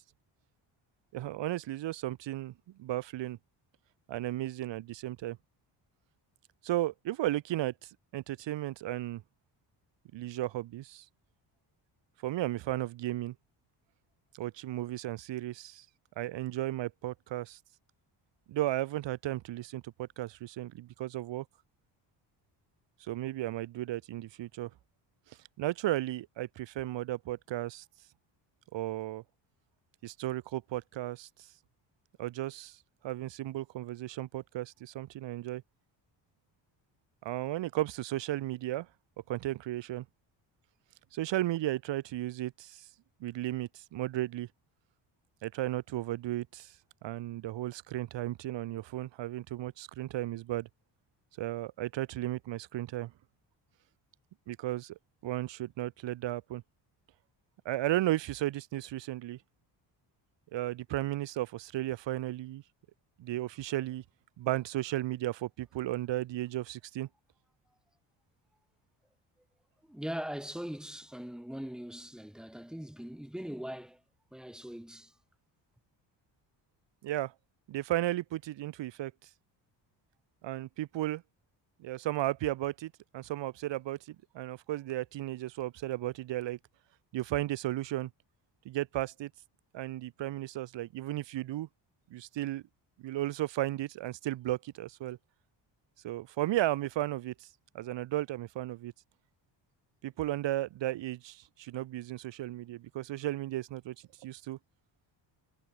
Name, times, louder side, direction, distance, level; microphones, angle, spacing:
voice 1, 1.1-2.5 2.8-3.4 4.1-5.4 6.6-9.2 10.1-11.1 12.2-13.3 14.3-15.9 16.2-17.6 18.5-21.4 23.0-24.7 25.6-27.8 28.7-29.2 30.0-31.5 32.2-32.8 33.0-35.6 37.2-38.9 39.3-40.1 41.1-42.9 43.2-44.5 45.4-46.7 47.0-50.7 51.4-53.1 54.5-56.6 57.6-59.4 60.5-62.6 63.2-64.0 64.4-67.1 77.0-77.3 77.7-79.1 80.4-81.2 81.8-86.6 87.1-88.1 88.7-89.3 89.7-91.7 92.1-92.6 93.0-95.2 96.0-97.5 97.7-98.9 100.0-103.9 104.2-104.6, right 15 dB, 70° right, 2.3 m, -34 dB
voice 2, 69.8-74.0 74.3-75.1, equal, ahead, 6.1 m, -41 dB
cardioid pair, 170°, 45 cm